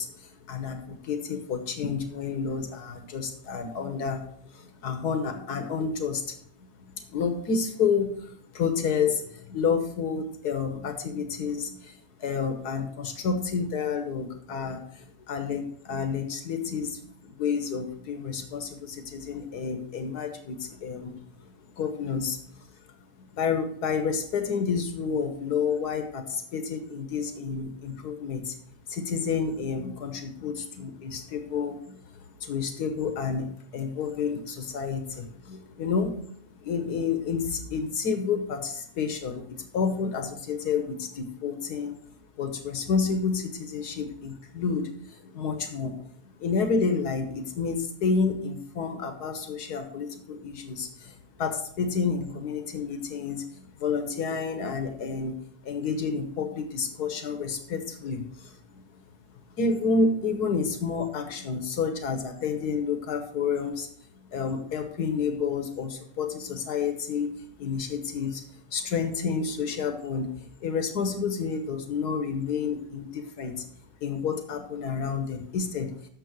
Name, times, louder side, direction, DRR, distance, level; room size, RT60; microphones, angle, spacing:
voice 1, 0.0-6.4 6.8-28.6 28.9-36.2 36.5-42.0 42.4-59.0 59.6-68.4 68.7-73.7 74.0-76.1, left 5 dB, 80° left, 7 dB, 1.5 m, -30 dB
7.6 x 6.6 x 7.8 m, 0.65 s
omnidirectional pair, 1.7 m